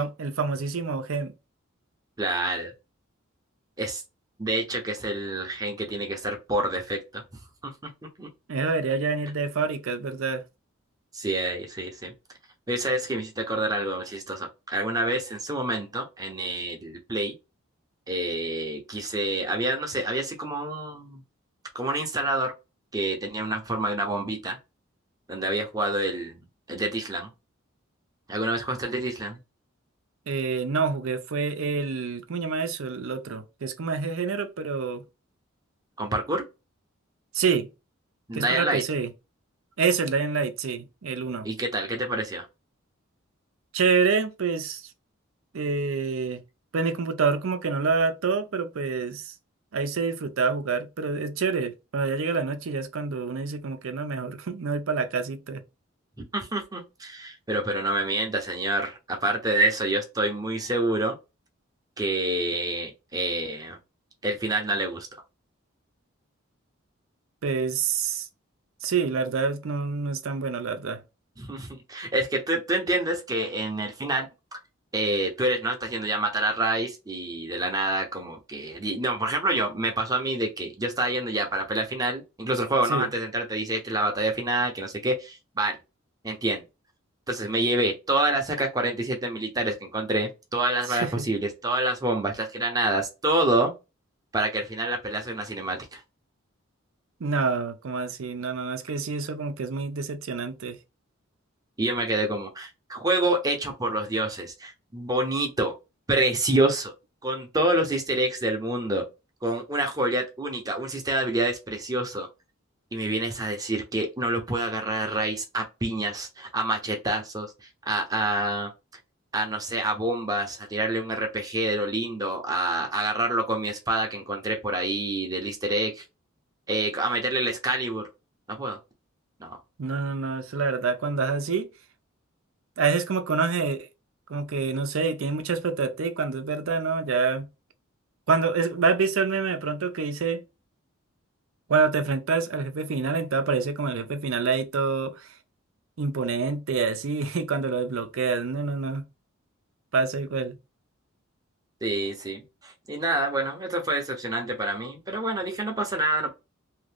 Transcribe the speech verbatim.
el famosísimo gen. Claro. Es, de hecho, que es el gen que tiene que estar por defecto. Eso debería ya venir de fábrica, es verdad. Sí, eh, sí, sí. Pero sabes que me hiciste acordar algo chistoso. Alguna vez en su momento, en el Play, eh, quise, había, no sé, había así como un, como un instalador que tenía una forma de una bombita, donde había jugado el, el Dead Island. ¿Alguna vez jugaste el Dead Island? Eh, no, jugué, fue el, ¿cómo se llama eso? El otro, que es como de ese género, pero ¿Con parkour? sí, que es Dying para Light. P C. Eso, el Dying Light, sí, el uno. ¿Y qué tal? ¿Qué te pareció? Chévere, pues, eh, pues mi computador como que no la da todo, pero pues ahí se disfrutaba jugar, pero es chévere. Cuando ya llega la noche ya es cuando uno dice como que no, mejor me voy para la casita. Pero, pero no me mientas, señor. Aparte de eso, yo estoy muy seguro que eh, el final no le gustó. Pues sí, la verdad no, no es tan bueno, la verdad. Es que tú, tú entiendes que en el final eh, tú eres, ¿no? Estás yendo ya a matar a Rice y de la nada como que... y- No, por ejemplo, yo, me pasó a mí de que yo estaba yendo ya para pelear final, incluso el juego, ¿no? Sí, Antes de entrar te dice, esta es la batalla final, que no sé qué. Vale, entiendo. Entonces me llevé todas las A K cuarenta y siete militares que encontré, todas las balas sí. posibles, todas las bombas, las granadas, todo, para que al final la pelea sea una cinemática. No, como así? No, no, no, es que sí, eso como que es muy decepcionante. Y yo me quedé como, juego hecho por los dioses, bonito, precioso, con todos los easter eggs del mundo, con una jugabilidad única, un sistema de habilidades precioso. Y me vienes a decir que no lo puedo agarrar a raíz, a piñas, a machetazos, a, a, a no sé, a bombas, a tirarle un R P G de lo lindo, a, a agarrarlo con mi espada que encontré por ahí del easter egg, eh, a meterle el Excalibur. No puedo. No. No, no, no, eso la verdad, cuando es así, a veces como que uno se- como que, no sé, tiene mucha expectativa y cuando es verdad, ¿no? Ya, cuando, es, ¿has visto el meme de pronto que dice, cuando te enfrentas al jefe final, entonces aparece como el jefe final ahí todo imponente, así, y cuando lo desbloqueas, no, no, no, pasa igual. Sí, sí. Y nada, bueno, esto fue decepcionante para mí. Pero bueno, dije, no pasa nada. No,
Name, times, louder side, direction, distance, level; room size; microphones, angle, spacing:
voice 1, 0.0-1.3 8.5-10.4 30.3-35.0 37.3-37.7 38.3-39.1 39.8-41.5 43.7-44.8 45.5-46.4 46.7-49.3 49.7-55.6 67.4-68.3 68.8-71.0 82.9-83.1 90.9-91.2 97.2-100.8 129.8-131.7 132.8-133.9 134.3-137.5 138.3-140.4 141.7-145.3 146.0-149.0 149.9-150.6, right 5 dB, 80° right, 0.5 m, -27 dB
voice 2, 2.2-2.7 3.8-4.0 4.4-7.2 7.6-7.9 8.2-8.3 11.1-12.1 12.7-17.3 18.1-21.2 21.7-22.5 22.9-24.6 25.3-26.4 26.7-27.3 28.3-29.4 36.0-36.4 38.3-38.8 41.4-42.5 56.3-61.2 62.0-63.8 64.2-65.1 71.4-74.3 74.9-85.8 86.2-86.6 87.3-93.7 94.3-96.0 101.8-105.7 106.1-106.9 107.2-109.0 109.4-112.3 112.9-117.5 117.9-118.7 119.3-126.0 126.7-128.1 128.5-128.8 129.4-129.6 151.8-156.3, right 1 dB, 20° right, 0.7 m, -27 dB
2.8 x 2.5 x 3.4 m
head